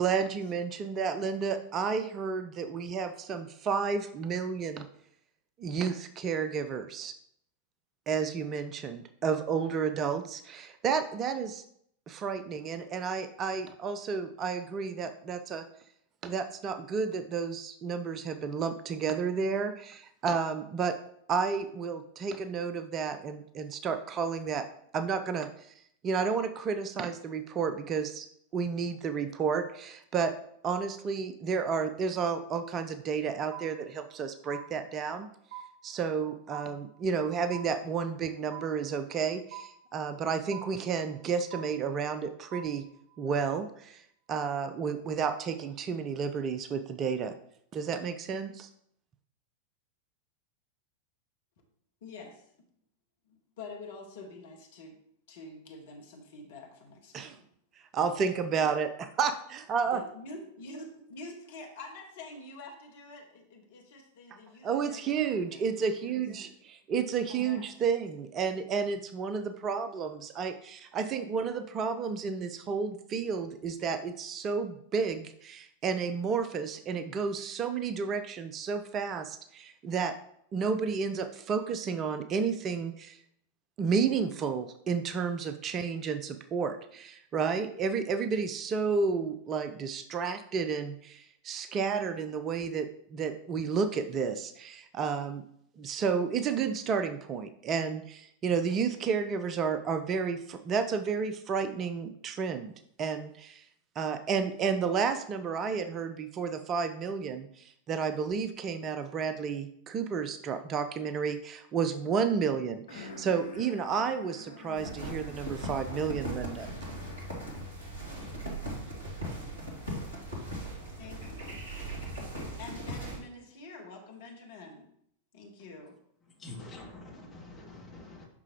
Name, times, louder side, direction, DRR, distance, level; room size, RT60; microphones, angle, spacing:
voice 1, 0.0-4.9 5.6-7.1 8.1-11.6 12.1-15.7 16.2-21.0 21.3-24.7 24.9-25.7 26.0-28.3 28.5-30.3 30.6-35.3 35.8-42.8 43.2-47.3 47.7-48.7 57.1-57.4 57.9-60.0 64.6-80.1 80.5-83.2 83.8-95.4 95.8-102.7 103.0-103.7 104.0-116.7, right 6 dB, 30° right, 10 dB, 0.6 m, -31 dB
sound 1, 33.5-34.2 34.5-35.2 35.5-36.2 36.5-37.2 37.5-38.2 38.5-39.2 39.5-40.2 40.5-41.2 41.5-42.2 42.5-43.2, right 10 dB, 70° right, 0.7 m, -45 dB
voice 2, 52.0-52.5 53.3-55.0 55.3-57.4 59.9-65.7 66.0-66.2 66.5-66.6 67.0-67.7 68.5-68.6 121.0-121.5 122.6-124.9 125.3-125.9, left 3 dB, 55° left, 1 dB, 1.5 m, -47 dB
sound 2, 112.9-117.8, left 1 dB, 70° left, 1.2 m, -48 dB
sound 3, 114.8-123.2, right 1 dB, 90° left, 2.7 m, -38 dB
voice 3, 126.2-128.3, left 2 dB, 20° left, -2 dB, 2.5 m, -46 dB
9.6 x 5.8 x 3.0 m, 0.69 s
figure-of-eight pair, 90°, 0 cm